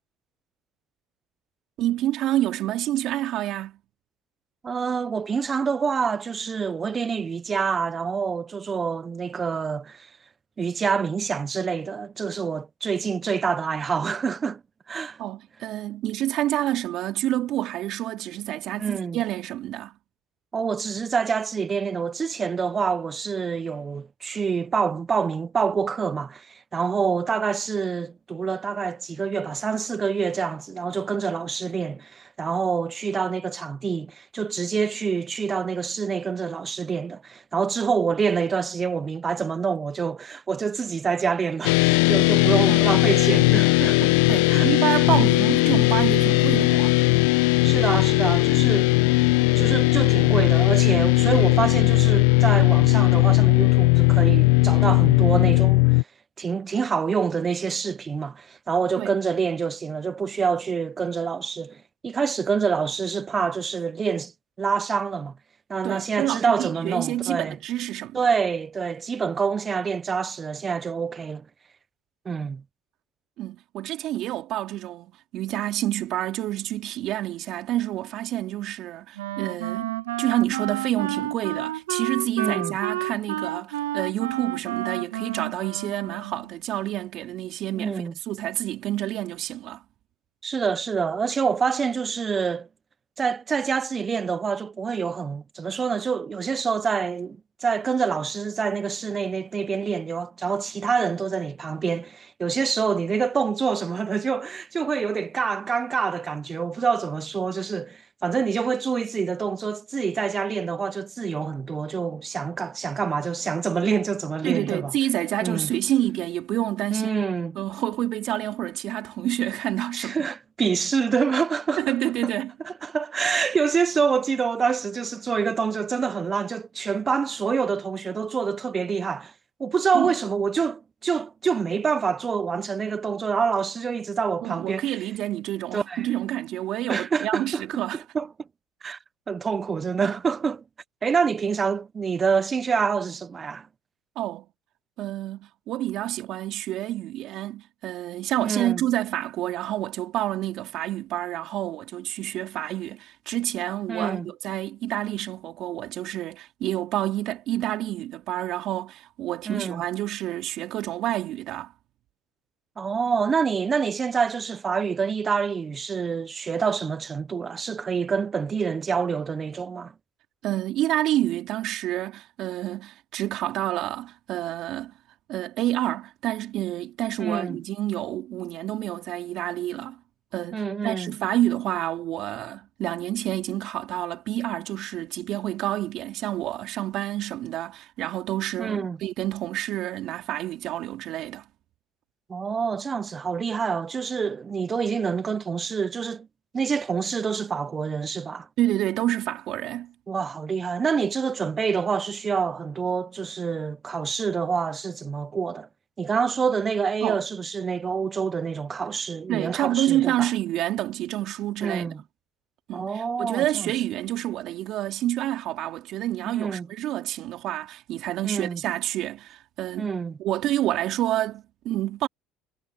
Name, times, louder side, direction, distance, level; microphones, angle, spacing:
voice 1, 1.8-3.8 15.2-19.9 42.7-42.8 44.3-46.9 59.0-59.2 65.8-68.3 73.4-89.8 114.4-117.2 117.5-120.3 121.8-122.5 129.9-130.1 134.4-138.0 144.1-144.4 145.0-161.7 170.4-174.9 175.3-180.0 180.3-191.4 198.6-199.9 207.0-207.2 209.3-211.9 212.7-219.9 220.2-222.1, right 14 dB, 60° right, 3.4 m, -28 dB
voice 2, 4.6-10.1 10.6-14.6 14.9-15.2 18.8-19.2 20.5-44.7 47.6-48.9 49.5-56.0 56.4-64.3 64.6-65.3 65.7-67.6 68.1-71.5 72.2-72.6 82.4-82.7 87.8-88.1 90.4-92.7 93.2-114.9 115.4-115.7 116.9-117.5 119.9-121.9 122.2-122.3 122.6-129.3 129.6-134.9 135.7-136.1 136.9-137.6 137.9-138.3 138.8-139.0 139.3-140.6 141.0-143.7 148.4-148.8 153.9-154.3 159.5-159.8 162.8-169.9 177.2-177.6 180.5-181.1 188.6-189.0 192.3-196.3 196.5-198.5 200.1-205.7 206.0-210.3 211.6-212.0 212.7-213.7 216.3-216.7 218.2-218.6 219.8-220.2, right 6 dB, 35° right, 0.9 m, -26 dB
sound 1, 41.6-56.0, left 23 dB, 80° left, 0.9 m, -18 dB
Wind instrument woodwind instrument, 79.2-86.6, right 16 dB, 85° right, 0.6 m, -30 dB
hypercardioid pair, 75°, 0 cm